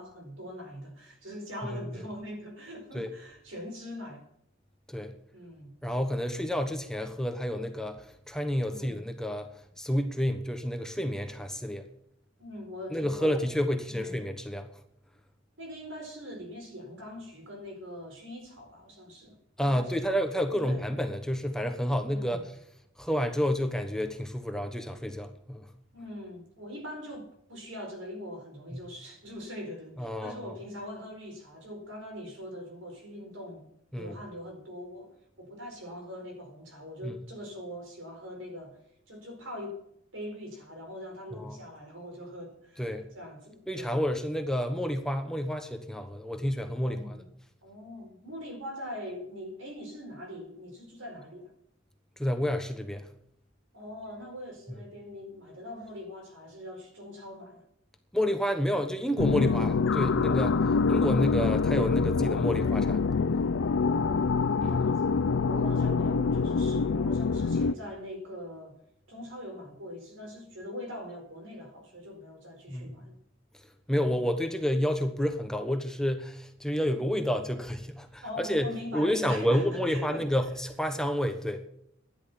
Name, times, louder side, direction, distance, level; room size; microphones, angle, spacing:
voice 1, 0.0-4.3 5.3-5.7 8.7-9.0 12.4-13.6 13.9-14.2 15.6-20.2 20.6-20.9 22.1-22.5 25.9-33.7 33.9-38.8 39.1-39.8 40.1-44.0 46.8-47.3 47.6-51.5 53.7-57.6 63.9-68.8 69.1-73.2 78.2-80.3, left 1 dB, 80° right, 4.7 m, -42 dB
voice 2, 5.8-9.5 9.8-11.9 12.9-14.7 19.6-22.5 23.0-25.7 28.7-28.8 30.0-30.4 33.9-34.1 37.0-37.2 41.3-41.6 42.8-43.1 43.7-47.2 52.2-53.1 58.1-60.6 60.9-63.0 64.6-64.8 72.7-73.0 73.9-81.6, equal, 5° left, 1.2 m, -29 dB
sound 1, 59.2-67.7, left 4 dB, 80° left, 0.5 m, -25 dB
13.5 x 11.0 x 5.8 m
head